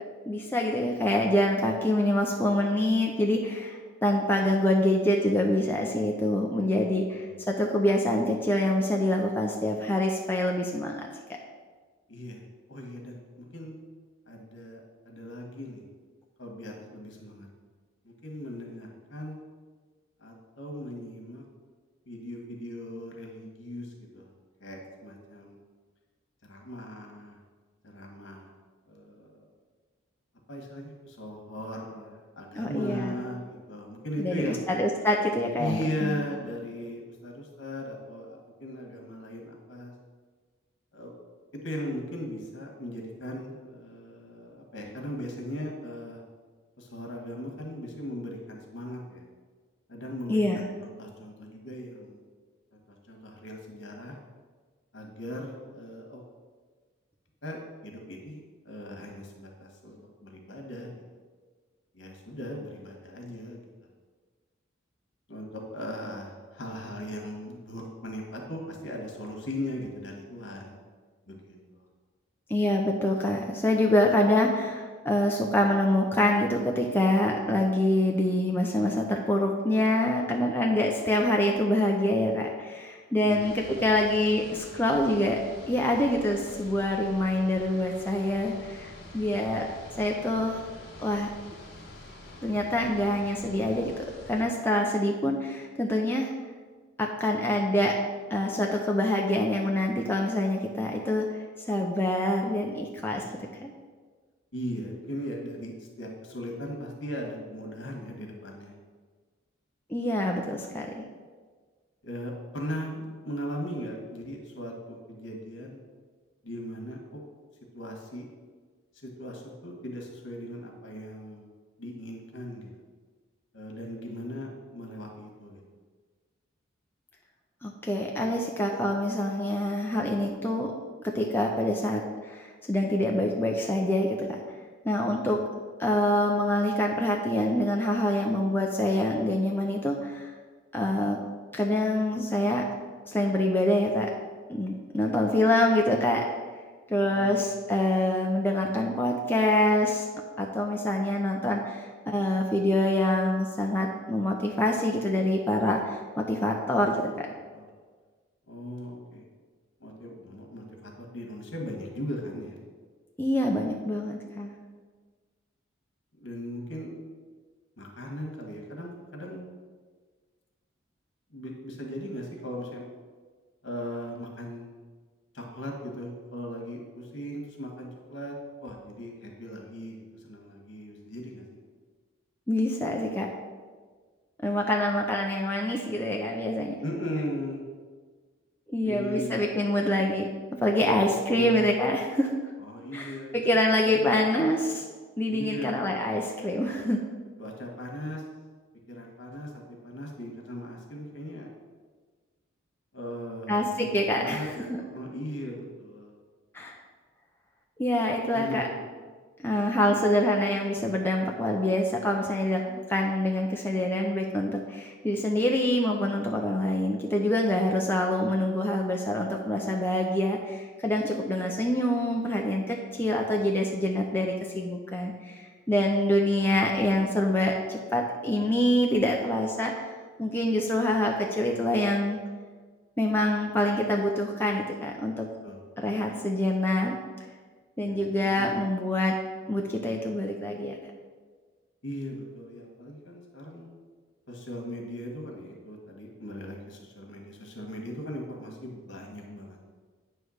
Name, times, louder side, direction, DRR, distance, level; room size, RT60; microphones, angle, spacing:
voice 1, 0.3-11.0 32.6-33.1 34.2-36.2 50.3-50.6 72.5-85.4 85.7-89.7 90.0-90.6 91.0-91.3 92.4-93.9 94.3-96.3 97.0-97.9 98.3-101.4 101.7-103.7 109.9-111.0 127.6-130.7 131.0-134.2 134.8-135.4 135.8-140.3 140.7-141.2 141.5-142.6 143.1-144.1 144.5-146.2 146.9-150.1 150.4-157.1 163.2-164.5 182.5-183.3 184.4-186.8 188.7-190.3 190.6-192.3 192.9-194.8 195.2-197.0 203.5-204.8 206.5-206.8 207.8-208.7 209.4-229.9 230.2-232.2 233.0-235.3 235.8-237.0 237.8-239.2 239.5-240.8, left 1 dB, 10° left, 0 dB, 0.5 m, -26 dB
voice 2, 12.1-12.4 12.7-13.7 14.3-15.8 16.4-17.5 18.0-19.4 20.2-21.4 22.1-24.3 24.6-25.6 26.4-27.4 27.8-28.5 28.9-29.3 30.5-34.6 35.6-39.9 40.9-41.1 41.6-46.2 46.8-49.2 49.9-52.2 52.9-54.2 54.9-56.2 57.4-61.0 61.9-63.6 65.3-70.8 71.3-71.8 83.1-83.4 103.1-103.6 104.5-108.8 112.0-115.8 116.4-117.2 117.7-118.3 118.9-121.5 121.8-122.8 123.5-125.6 135.1-135.3 144.9-145.1 147.0-147.5 156.9-157.0 157.5-157.7 158.5-159.2 159.8-162.6 166.1-167.0 167.8-169.5 171.3-172.9 173.6-174.8 175.3-181.6 186.8-187.6 188.8-189.5 191.3-191.7 192.6-194.0 195.3-195.8 197.4-198.2 198.9-201.5 202.9-206.1 208.3-208.7 209.7-210.0 222.9-223.3 235.4-235.6 237.8-238.5 241.8-243.7 244.3-249.6, equal, 70° left, 0 dB, 1.6 m, -38 dB
sound 1, 83.4-94.4, left 1 dB, 55° left, 1.3 m, -46 dB
9.0 x 3.3 x 6.4 m, 1.5 s
head